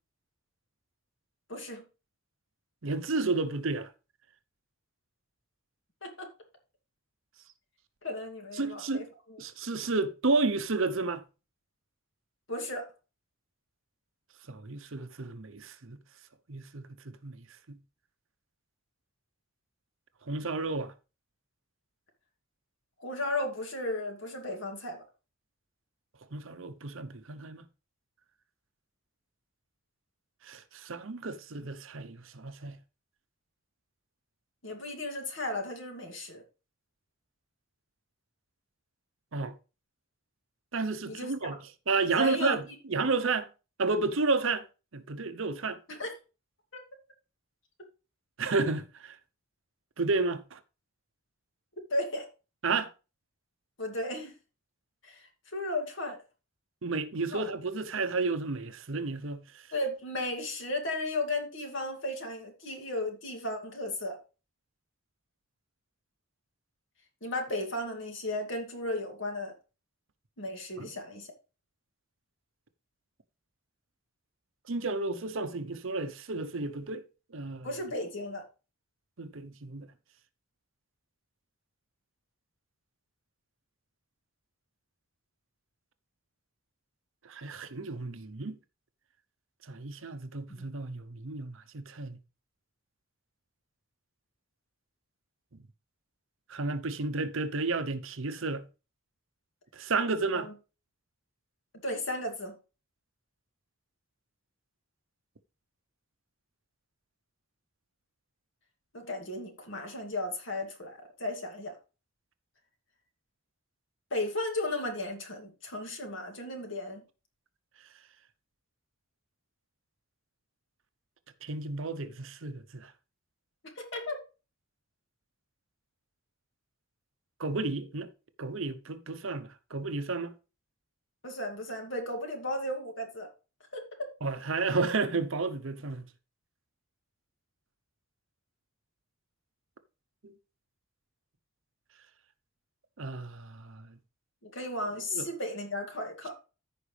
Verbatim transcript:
不是。连字数都不对啊！可能你们是是是是多于四个字吗？不是。少于四个字的美食，少于四个字的美食，红烧肉啊！红烧肉不是不是北方菜吧？红烧肉不算北方菜吗？三个字的菜有啥菜？也不一定是菜了，它就是美食。哦，但是是猪肉啊，羊肉串，羊肉串啊，不不，猪肉串，哎，不对，肉串，不对吗？对。啊？不对，猪肉串。美，你说它不是菜，它又是美食，你说？对，美食，但是又跟地方非常有地有地方特色。你把北方的那些跟猪肉有关的美食想一想。京酱肉丝上次已经说了四个字也不对，呃，不是北京的，不是北京的。还很有名，咋一下子都不知道有名有哪些菜呢？看来不行，得得得要点提示了。三个字吗？对，三个字。我感觉你马上就要猜出来了，再想一想。北方就那么点城城市嘛，就那么点。天津包子也是四个字啊。狗不理，那狗不理不不算吧？狗不理算吗？不算不算，对，狗不理包子有五个字。哦，他包子在上面。啊、呃，你可以往西北那边靠一靠。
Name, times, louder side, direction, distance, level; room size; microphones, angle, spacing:
voice 1, 1.5-1.8 6.0-6.3 8.0-9.0 9.3-9.4 12.5-12.8 23.0-25.0 34.6-36.4 41.1-41.6 42.2-42.6 45.9-46.1 51.9-52.3 53.8-54.3 55.0-56.2 57.3-57.4 59.7-64.2 67.2-69.5 70.4-71.3 77.6-78.4 90.5-90.6 100.3-100.5 101.8-102.6 108.9-111.8 114.1-117.0 123.8-124.2 131.2-133.3 133.7-133.8 144.4-146.3, left 1 dB, 60° left, 2.4 m, -35 dB
voice 2, 2.8-3.9 8.6-9.1 9.4-11.2 14.5-16.0 16.5-17.4 17.7-17.8 20.3-20.9 26.3-27.7 30.4-32.8 39.3-39.5 40.7-41.6 41.9-43.5 43.8-44.6 44.9-45.8 48.4-49.2 50.0-50.6 52.6-52.9 56.8-59.7 70.8-70.9 74.7-77.0 77.3-77.7 79.2-79.9 87.2-88.6 89.7-92.2 96.5-98.7 99.7-100.5 121.4-122.9 127.4-128.1 128.4-130.3 134.2-136.0 140.2-140.3 143.0-143.9 145.1-145.2, right 3 dB, 65° right, 0.8 m, -32 dB
15.0 x 5.0 x 3.3 m
head